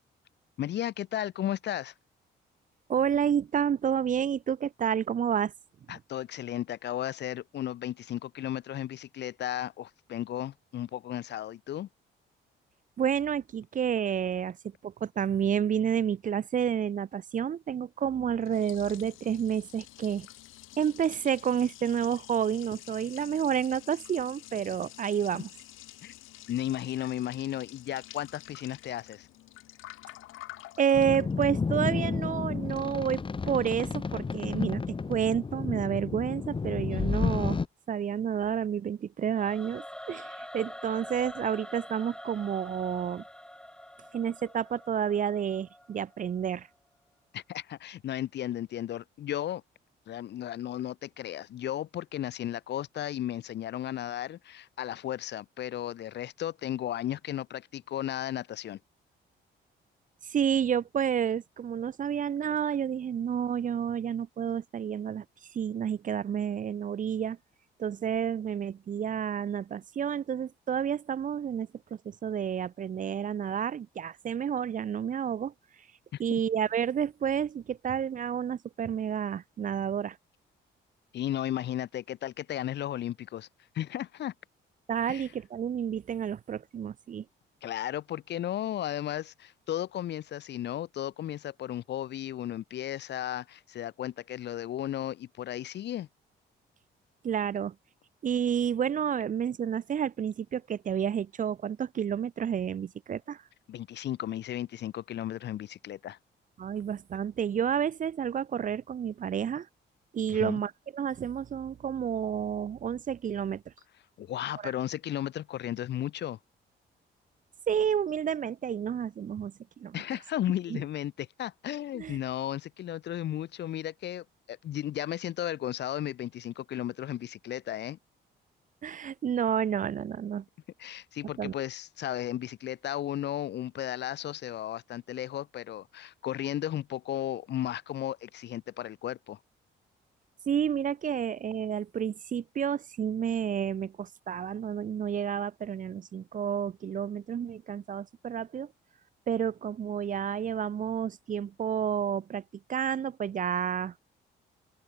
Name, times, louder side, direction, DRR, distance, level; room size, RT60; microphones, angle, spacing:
voice 1, 0.6-1.9 5.9-11.9 26.0-26.1 26.5-29.3 47.3-49.6 50.1-58.8 81.1-83.5 83.7-84.3 85.1-85.3 87.6-96.1 103.7-106.2 110.3-110.6 114.2-116.4 119.9-128.0 130.8-139.4, left 12 dB, 60° left, 0.6 m, -34 dB
voice 2, 2.9-5.5 5.9-6.0 13.0-14.6 14.8-20.3 20.8-25.5 30.8-37.6 37.9-43.2 44.1-46.7 60.2-65.2 65.5-67.4 67.8-71.7 72.0-75.5 76.2-80.2 84.9-87.3 97.2-97.7 98.2-103.4 106.6-109.7 110.1-113.6 114.6-114.7 117.7-120.0 120.7-120.8 121.9-122.2 128.8-130.4 131.4-131.5 140.5-148.7 149.3-152.4 152.7-154.0, right 8 dB, 40° right, 0.5 m, -30 dB
Liquid, 18.1-33.2, left 16 dB, 90° left, 2.8 m, -50 dB
sound 1, 30.9-37.7, left 5 dB, 25° left, 0.9 m, -31 dB
Singing / Musical instrument, 39.3-46.4, left 1 dB, 5° left, 5.0 m, -45 dB
open air
cardioid pair, 90°, 20 cm